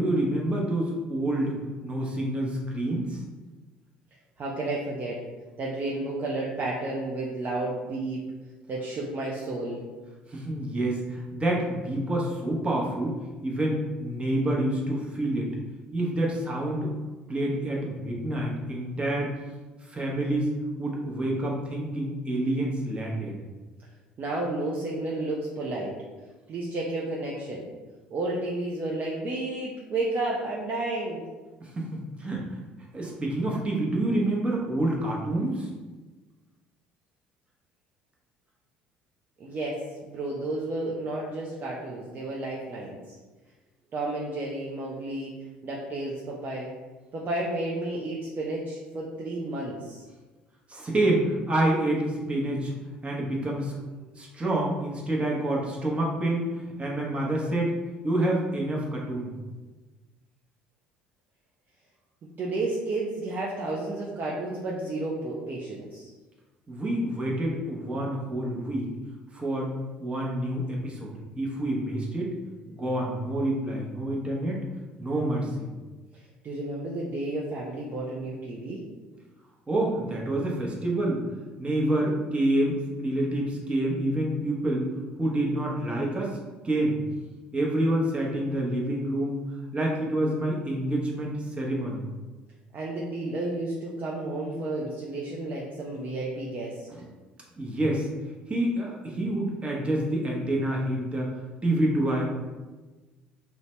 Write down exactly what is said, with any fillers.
Do you remember those old no signal screens? How can I forget that rainbow colored pattern with loud beep that shook my soul? Yes, that beep was so powerful, even neighbor used to feel it. If that sound played at midnight, entire families would wake up thinking aliens landed. Now, no signal looks polite. Please check your connection. Old T Vs were like, beep, wake up, I'm dying. Speaking of T V, do you remember old cartoons? Yes, bro, those were not just cartoons, they were lifelines. Tom and Jerry, Mowgli, DuckTales, Popeye. Popeye made me eat spinach for three months. Same, I ate spinach and become s- strong. Instead, I got stomach pain, and my mother said, "You have enough cartoon." Today's kids have thousands of cartoons but zero po- patience. We waited one whole week for one new episode. If we missed it, gone. No reply, no internet, no mercy. Do you remember the day your family bought a new T V? Oh, that was a festival. Neighbor came, relatives came, even people who did not like us came. Everyone sat in the living room like it was my engagement ceremony. And the dealer used to come home for installation like some V I P guest. Yes, he uh, he would adjust the antenna, hit the T V dial,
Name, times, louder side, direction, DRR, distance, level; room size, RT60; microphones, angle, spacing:
voice 1, 0.0-1.6 1.8-3.2 10.3-13.2 13.4-15.5 15.9-16.9 17.3-19.3 19.8-20.5 20.8-23.3 31.6-32.6 32.9-35.7 50.7-52.7 53.0-53.7 54.1-57.7 58.0-59.3 66.7-68.9 69.3-69.7 70.0-72.4 72.7-74.7 75.0-75.7 79.7-81.2 81.6-86.4 86.6-87.0 87.5-89.4 89.7-92.1 97.0-97.1 97.6-98.1 98.5-102.2, right 1 dB, 25° right, -2 dB, 0.8 m, -27 dB
voice 2, 4.4-5.2 5.6-8.2 8.7-9.8 24.2-26.0 26.5-27.7 28.1-31.3 39.4-43.2 43.9-45.3 45.6-46.7 47.1-50.0 62.4-66.1 76.1-78.8 92.7-96.9, right 2 dB, 40° right, -4 dB, 0.4 m, -32 dB
2.6 x 2.1 x 3.1 m, 1.2 s
hypercardioid pair, 60°, 5 cm